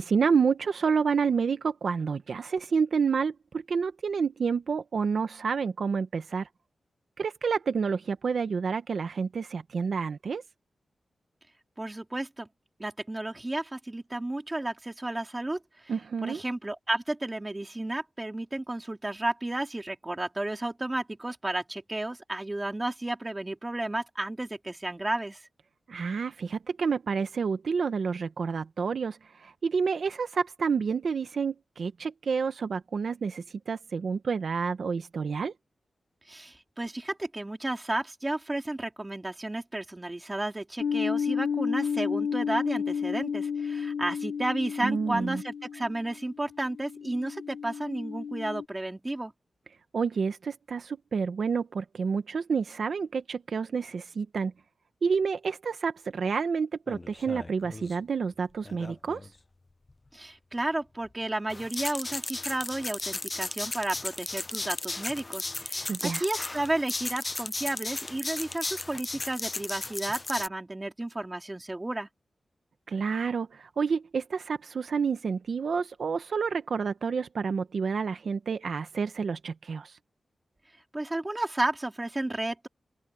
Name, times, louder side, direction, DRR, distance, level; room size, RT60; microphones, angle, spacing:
voice 1, 0.0-6.5 7.2-10.4 15.9-16.4 25.9-35.5 44.8-45.4 49.9-54.5 55.0-59.3 65.9-66.3 72.9-80.0, right 5 dB, 70° right, 0.9 m, -29 dB
voice 2, 11.8-12.5 12.8-15.9 16.2-25.4 36.3-49.3 60.1-72.1 80.9-82.7, right 2 dB, 20° right, 3.6 m, -32 dB
sound 1, 40.8-48.6, left 7 dB, 90° left, 1.1 m, -32 dB
sound 2, 56.9-58.0 58.7-59.3 59.9-60.0 61.1-61.2 61.5-70.5, left 2 dB, 25° left, 0.5 m, -35 dB
open air
wide cardioid pair, 125°, 0 cm